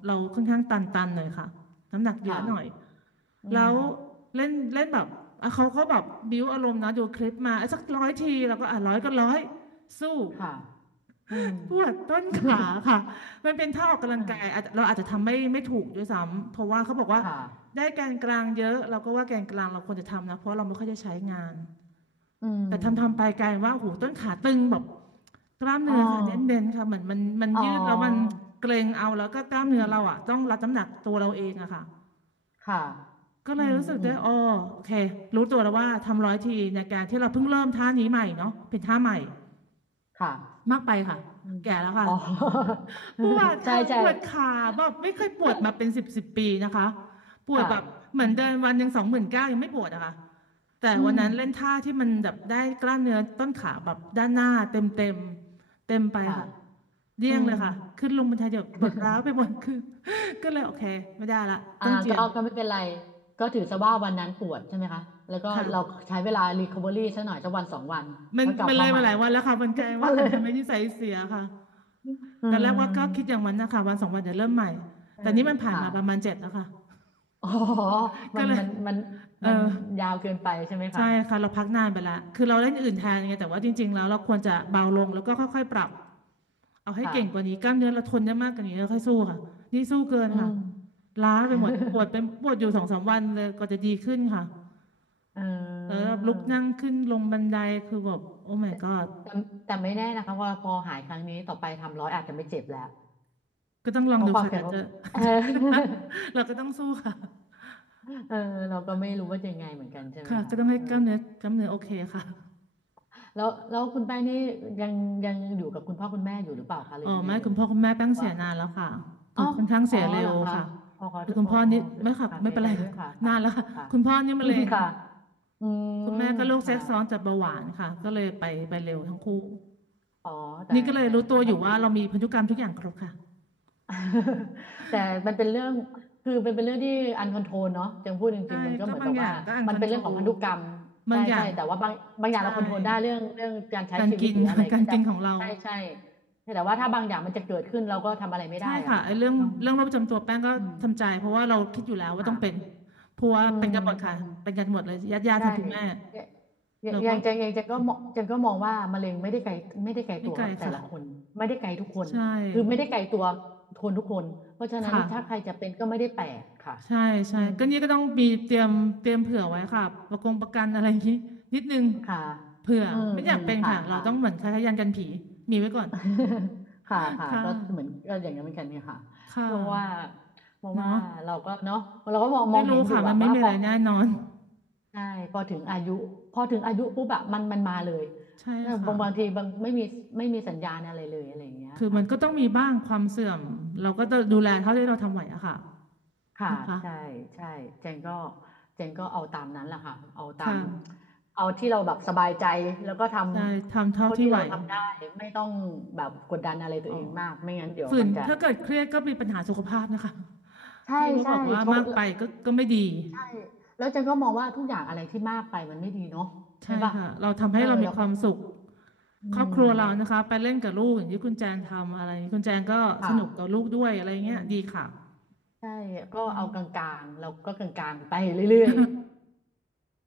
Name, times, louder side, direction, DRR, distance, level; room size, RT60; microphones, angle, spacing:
voice 1, 0.0-1.5 1.9-2.7 3.5-4.0 4.3-5.1 5.4-9.5 10.0-10.4 11.3-17.3 17.7-21.7 22.7-24.8 25.6-28.3 28.6-31.9 33.5-39.3 40.7-41.2 41.6-42.1 43.2-46.9 47.5-47.8 48.1-50.1 50.8-55.4 55.9-56.5 57.2-62.3 65.5-65.8 68.3-71.5 72.5-74.8 75.2-76.7 78.4-78.7 79.4-79.8 81.0-85.9 86.9-89.4 89.7-90.5 91.2-94.5 95.9-98.2 98.4-99.1 103.8-104.9 105.2-105.3 105.7-105.8 106.1-107.1 107.6-107.8 110.2-112.4 117.0-119.0 119.4-120.7 121.3-122.9 123.2-124.9 126.1-129.6 130.7-133.1 134.8-135.1 138.5-140.4 141.1-141.6 142.4-143.0 144.0-145.5 148.6-152.7 153.2-156.0 156.9-157.2 160.2-160.8 162.1-162.7 164.8-165.1 166.9-171.2 171.5-172.0 172.7-175.2 175.5-175.9 177.0-177.7 179.3-179.8 180.7-181.1 182.5-184.2 188.5-189.1 191.8-195.6 196.5-196.8 200.4-200.8 203.3-204.7 206.9-207.2 207.9-210.3 210.5-213.1 216.7-218.3 219.3-224.9 226.3-226.6 228.6-228.9, right 2 dB, 80° right, 7 dB, 1.6 m, -25 dB
voice 2, 3.4-3.9 10.4-10.6 11.3-11.7 12.3-12.7 14.2-14.3 17.2-17.5 22.4-23.2 25.9-26.4 27.5-28.4 29.6-29.9 32.6-32.9 33.6-34.2 40.2-40.4 41.4-41.6 42.0-44.1 44.6-44.7 45.5-45.6 47.6-47.8 48.2-48.4 50.9-51.3 56.3-56.4 57.3-57.8 58.7-59.2 61.8-63.1 63.4-68.2 68.4-69.1 69.8-70.4 72.0-73.2 75.2-75.4 75.7-75.9 77.4-79.1 79.4-81.1 87.0-87.2 90.3-90.7 91.5-92.0 95.4-96.5 99.3-102.9 104.2-104.7 105.1-106.0 108.0-110.5 110.8-111.0 113.1-117.5 118.2-118.3 119.4-119.6 119.9-120.7 121.0-121.9 122.3-123.3 123.8-123.9 124.4-124.9 125.6-126.9 129.2-129.3 130.2-131.2 133.9-135.8 136.2-140.9 141.1-145.0 145.4-146.0 146.5-149.0 149.4-149.6 150.6-150.8 152.2-152.4 153.5-154.3 155.4-155.8 156.1-156.2 156.8-162.2 162.5-163.4 163.7-164.3 164.6-166.8 167.3-167.6 172.1-172.4 172.9-174.1 175.9-176.6 176.9-180.1 180.6-183.6 184.9-188.1 188.6-192.0 196.4-198.3 198.8-200.7 201.4-203.5 204.2-204.4 204.7-208.3 210.9-212.0 213.1-213.5 213.8-216.3 216.7-217.0 217.6-217.9 219.2-219.9 223.0-223.2 224.3-224.6 225.6-228.8, equal, 10° left, 7 dB, 1.6 m, -29 dB
29.5 x 19.0 x 9.8 m, 0.81 s
head